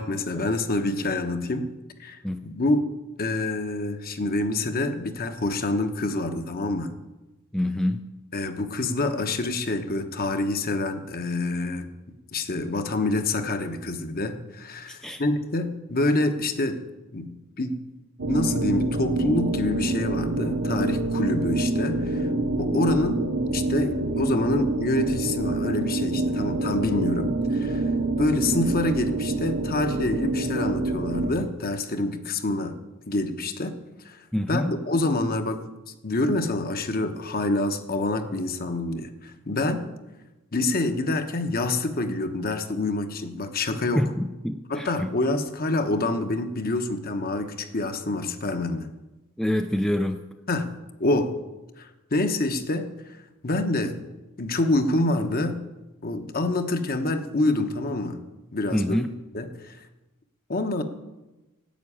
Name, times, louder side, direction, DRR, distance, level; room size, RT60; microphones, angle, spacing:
voice 1, 0.0-1.7 2.0-2.9 3.2-6.9 8.3-11.9 12.3-16.8 17.1-17.8 18.3-22.3 22.6-23.2 23.5-27.8 28.2-32.8 33.1-33.8 34.0-39.9 40.5-44.0 44.7-48.9 50.5-50.7 51.0-51.3 51.8-53.2 53.4-54.1 54.4-55.6 56.0-58.2 58.5-59.0 59.3-59.8 60.5-60.8, left 2 dB, 40° left, 8 dB, 1.1 m, -27 dB
voice 2, 7.5-8.0 14.9-15.2 34.3-34.7 44.0-45.1 49.4-50.2 58.7-59.1, left 1 dB, 5° left, 6 dB, 0.4 m, -26 dB
sound 1, 18.2-31.3, right 2 dB, 65° right, 1.3 m, -26 dB
10.5 x 8.3 x 9.8 m, 1.1 s
head